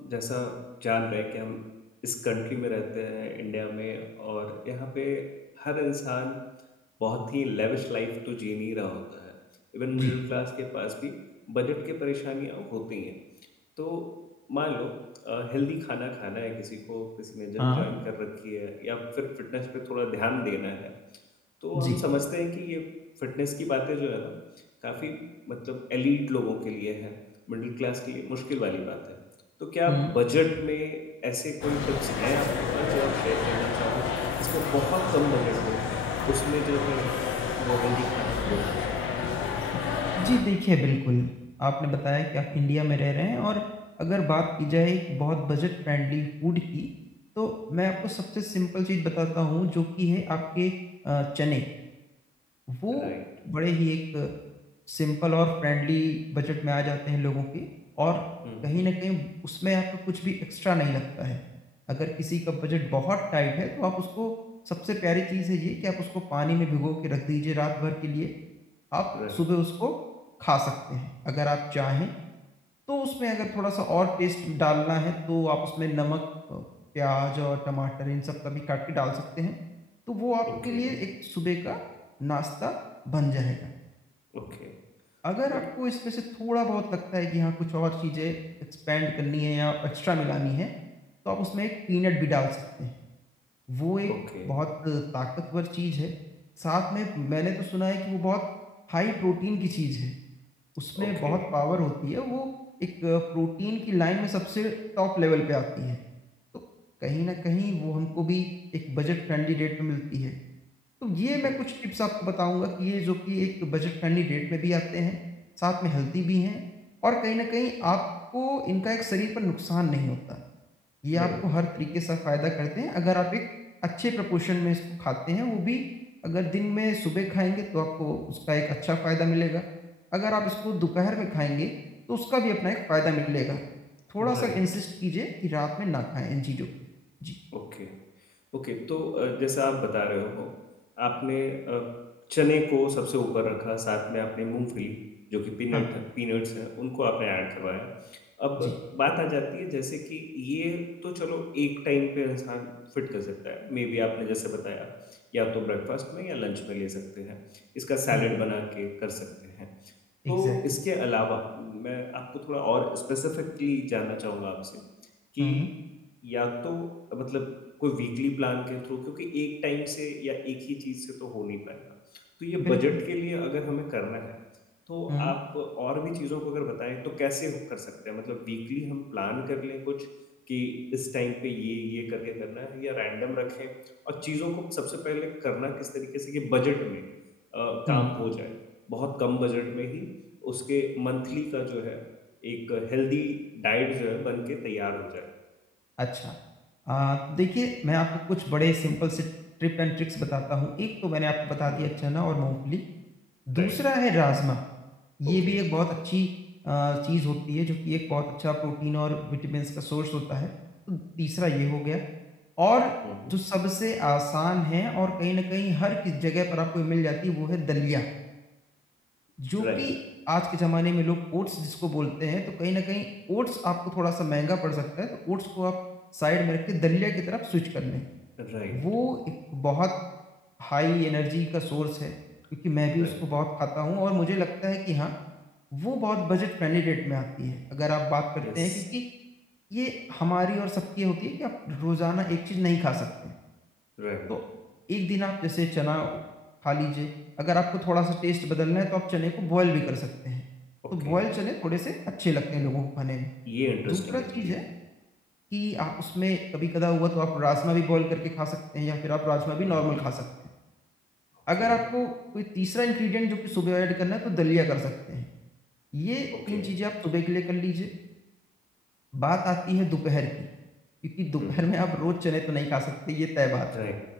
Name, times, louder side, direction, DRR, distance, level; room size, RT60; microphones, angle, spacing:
voice 1, 0.0-1.6 2.0-5.3 5.6-6.4 7.0-9.3 9.7-11.1 11.5-13.1 13.8-14.1 14.5-15.0 15.2-20.9 21.6-22.9 23.2-24.3 24.8-27.1 27.5-29.0 29.6-34.1 34.4-35.8 36.3-37.1 37.6-38.8 53.0-53.2 58.4-58.9 69.1-69.4 80.5-81.0 84.3-84.7 85.5-85.6 94.1-94.6 101.0-101.5 121.1-121.4 134.2-134.6 137.5-137.9 138.5-140.5 141.0-142.0 142.3-145.0 145.3-154.9 155.3-157.3 157.8-159.7 160.3-164.8 165.3-165.7 166.2-167.5 167.8-171.8 172.4-174.3 174.9-180.1 180.5-183.7 184.1-187.0 187.5-188.5 188.9-190.1 190.4-192.0 192.4-195.2 201.7-201.8 203.5-203.7 205.3-205.6 213.0-213.3 219.6-219.8 228.4-228.8 233.0-233.2 238.4-238.8 244.0-244.3 250.8-251.2 253.5-254.5 259.6-260.0 261.6-261.7 266.5-266.7 271.4-271.6 273.7-273.9, left 4 dB, 50° left, 4 dB, 1.9 m, -30 dB
sound 1, 31.6-40.4, left 6 dB, 90° left, 1.2 m, -29 dB
voice 2, 40.1-41.3 41.6-43.6 44.0-46.9 47.4-50.7 51.0-51.6 52.7-53.1 53.4-54.3 54.9-57.7 58.0-58.2 58.6-61.4 61.9-64.3 64.6-68.3 68.9-69.9 70.4-72.1 72.9-76.2 76.5-76.6 76.9-79.5 80.1-81.8 82.2-82.7 83.1-83.7 85.2-88.4 88.9-90.7 91.2-92.9 93.7-94.1 94.4-96.1 96.6-98.4 98.9-100.1 100.8-102.5 102.8-106.0 107.0-108.5 108.7-110.3 111.0-115.2 115.6-116.6 117.0-118.0 118.3-120.4 121.0-123.4 123.8-125.8 126.2-129.6 130.1-131.7 132.1-133.6 134.1-136.7 137.2-137.3 145.7-145.8 148.6-148.7 158.1-158.3 160.2-160.6 165.4-165.7 172.6-172.8 175.1-175.3 187.9-188.1 196.0-196.4 196.9-199.3 199.6-202.8 203.5-204.6 205.2-206.3 206.6-210.5 210.9-212.0 212.6-212.9 213.3-218.1 219.4-219.9 220.3-225.7 226.1-228.0 228.7-229.2 229.5-229.9 230.6-232.1 232.6-235.1 235.7-239.0 239.7-243.3 244.3-244.4 244.9-246.1 246.6-247.1 247.4-250.4 250.9-253.3 253.8-254.6 255.5-260.2 261.5-265.3 265.9-267.9 269.1-270.5 271.2-273.7, left 2 dB, 15° left, 3 dB, 1.0 m, -27 dB
16.5 x 10.0 x 3.3 m, 1.1 s
cardioid pair, 90°, 20 cm